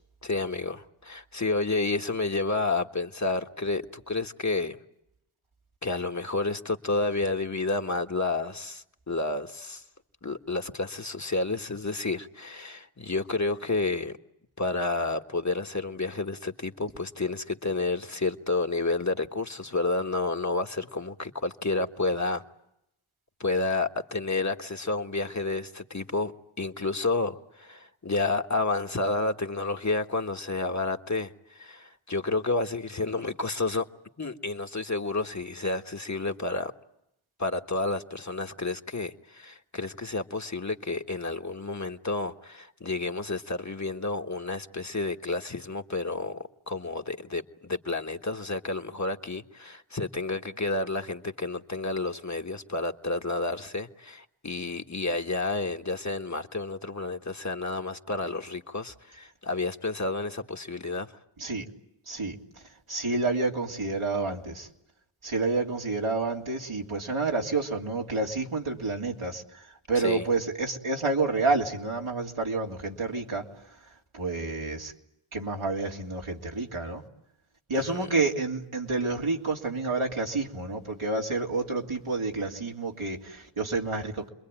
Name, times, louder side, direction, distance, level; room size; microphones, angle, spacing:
voice 1, 0.2-4.8 5.8-9.8 10.2-14.1 14.6-22.4 23.4-26.3 26.6-33.9 34.2-36.7 37.4-61.1 70.0-70.2 77.9-78.1, left 3 dB, 35° left, 1.5 m, -30 dB
voice 2, 62.9-64.7 65.2-73.8 74.1-74.9 75.3-77.0 77.7-84.3, right 3 dB, 85° right, 3.2 m, -29 dB
29.5 x 22.5 x 9.1 m
wide cardioid pair, 55°, 48 cm